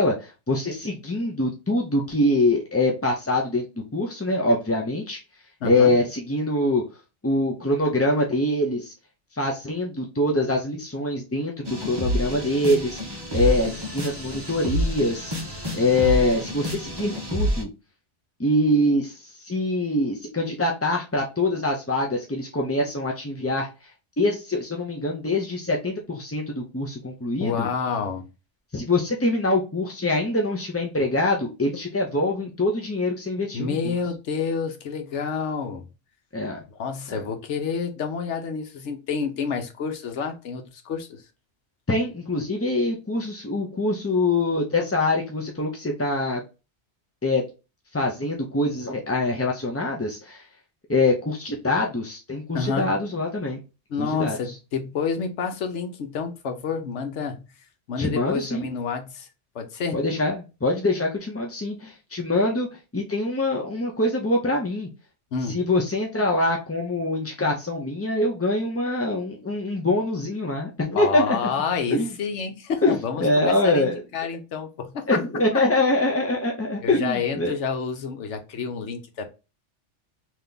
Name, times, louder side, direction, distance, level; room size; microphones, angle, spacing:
voice 1, 0.0-3.6 3.9-5.2 5.6-6.8 7.2-8.9 9.4-13.0 13.3-15.3 15.7-17.7 18.4-23.7 24.2-27.7 28.7-33.9 36.3-36.6 37.1-37.2 41.9-46.4 47.2-47.4 47.9-50.4 50.9-53.6 54.0-54.4 58.0-58.7 59.9-62.7 62.9-64.9 65.5-71.4 71.9-72.1 72.8-74.0 75.1-77.5, left 2 dB, 20° left, 0.4 m, -24 dB
voice 2, 5.6-5.9 27.4-28.3 33.5-35.8 36.7-41.2 52.5-53.0 53.9-57.4 57.9-59.3 59.5-60.0 65.3-65.6 70.9-75.2 75.5-75.6 76.8-79.2, left 5 dB, 75° left, 1.1 m, -29 dB
sound 1, 11.7-17.6, equal, 25° right, 0.8 m, -28 dB
3.4 x 2.9 x 3.9 m
omnidirectional pair, 1.2 m